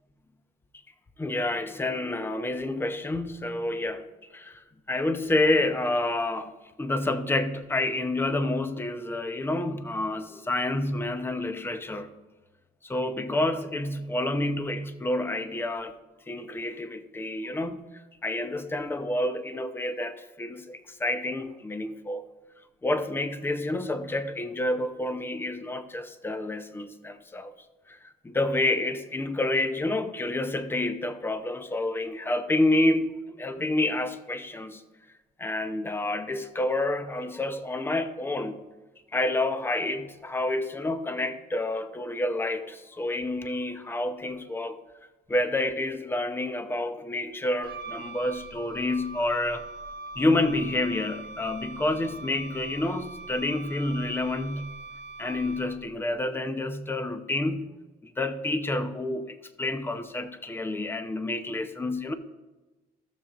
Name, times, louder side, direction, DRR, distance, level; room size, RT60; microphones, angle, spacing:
voice 1, 1.2-4.1 4.3-4.6 4.9-6.5 6.8-12.1 12.8-15.9 16.3-22.2 22.8-27.5 27.9-34.8 35.4-38.6 39.1-44.8 45.3-49.6 50.2-54.8 55.2-57.7 58.0-62.1, left 2 dB, 15° left, 10 dB, 0.7 m, -29 dB
Wind instrument woodwind instrument, 47.6-56.0, right 3 dB, 60° right, 1.0 m, -42 dB
14.5 x 7.2 x 2.5 m, 1.2 s
cardioid pair, 110°, 17 cm